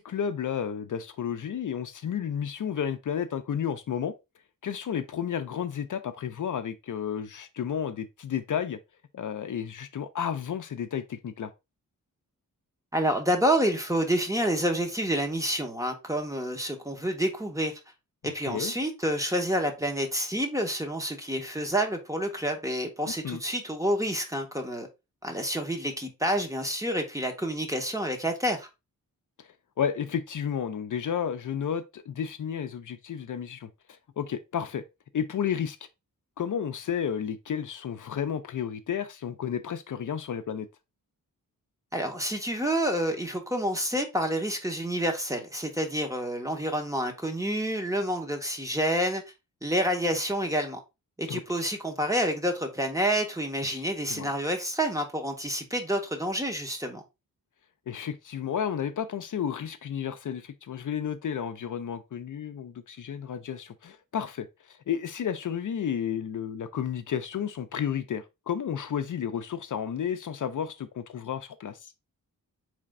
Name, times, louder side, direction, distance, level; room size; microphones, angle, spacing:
voice 1, 0.0-4.1 4.6-8.8 9.1-11.5 18.5-18.7 23.1-23.4 29.8-33.7 34.2-34.8 35.1-35.8 36.4-40.7 51.3-51.4 53.7-53.8 54.1-54.3 57.9-71.8, left 8 dB, 60° left, 0.5 m, -32 dB
voice 2, 12.9-17.7 18.2-24.9 25.2-28.7 41.9-49.2 49.6-50.8 51.2-57.0, equal, 10° right, 0.8 m, -28 dB
4.2 x 3.3 x 3.6 m
wide cardioid pair, 145°, 35 cm